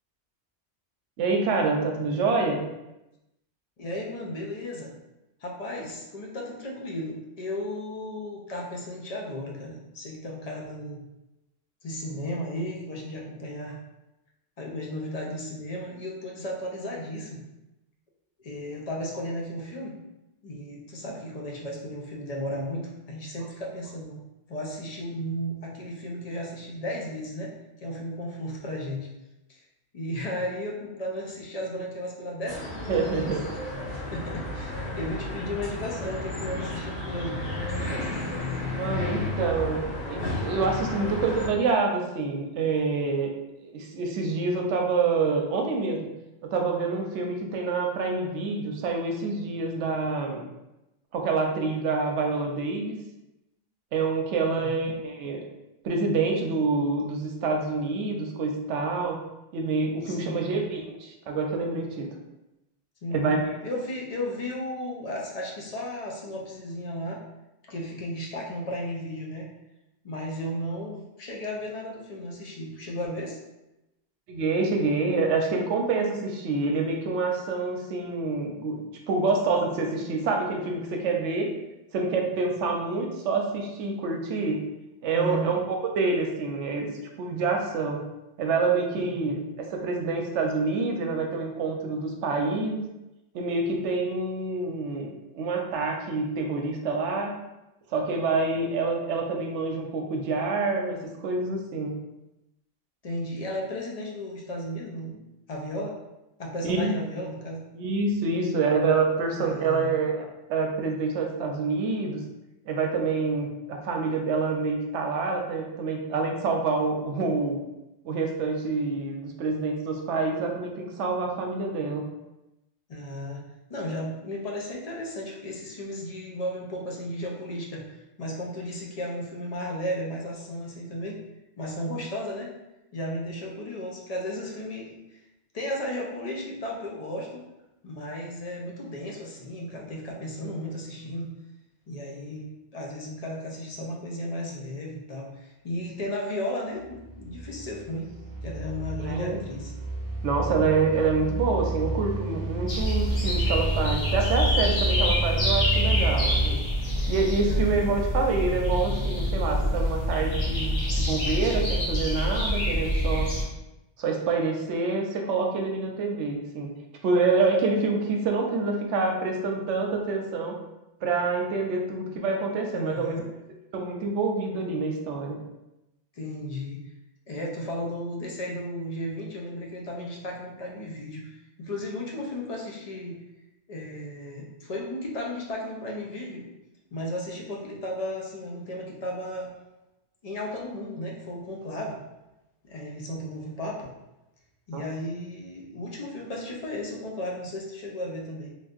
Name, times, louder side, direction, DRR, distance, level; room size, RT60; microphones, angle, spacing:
voice 1, 1.2-2.6 32.9-33.4 38.7-39.8 40.1-43.3 43.6-46.1 46.4-50.4 51.1-53.0 53.9-55.4 55.8-59.2 59.5-62.1 63.1-63.5 74.3-81.5 81.9-84.6 85.0-86.9 87.2-88.0 88.4-92.9 93.3-97.4 97.9-101.9 106.6-106.9 107.7-112.2 112.7-117.6 118.0-122.0 149.0-149.4 150.2-156.6 157.1-163.3 164.0-166.7 167.0-170.6 171.0-173.2 173.7-175.4 194.7-194.8, right 4 dB, 85° right, 2 dB, 0.9 m, -27 dB
voice 2, 3.8-4.9 5.4-11.0 11.8-13.8 14.6-17.4 18.4-20.0 20.4-24.2 24.5-27.5 27.8-29.1 29.5-29.6 29.9-33.3 33.9-37.4 54.5-54.9 60.1-60.6 63.0-67.2 67.7-69.5 70.0-73.4 85.1-85.5 89.0-89.5 98.3-98.4 103.0-106.0 106.4-107.6 109.4-109.9 122.9-123.4 123.7-131.2 131.6-132.5 132.9-135.2 135.5-137.4 137.8-141.3 141.9-148.1 148.4-149.7 157.5-157.9 172.7-173.2 176.1-176.8 177.3-183.2 183.7-186.5 186.9-189.5 190.2-192.0 192.6-193.9 194.7-198.5, left 1 dB, 50° left, -2 dB, 0.5 m, -34 dB
sound 1, 32.5-41.5, left 1 dB, 65° left, 1.1 m, -32 dB
sound 2, 146.8-156.5, right 2 dB, 45° right, 0.8 m, -29 dB
sound 3, 152.7-163.4, left 1 dB, 90° left, 1.3 m, -27 dB
3.4 x 2.6 x 2.4 m, 0.94 s
omnidirectional pair, 1.2 m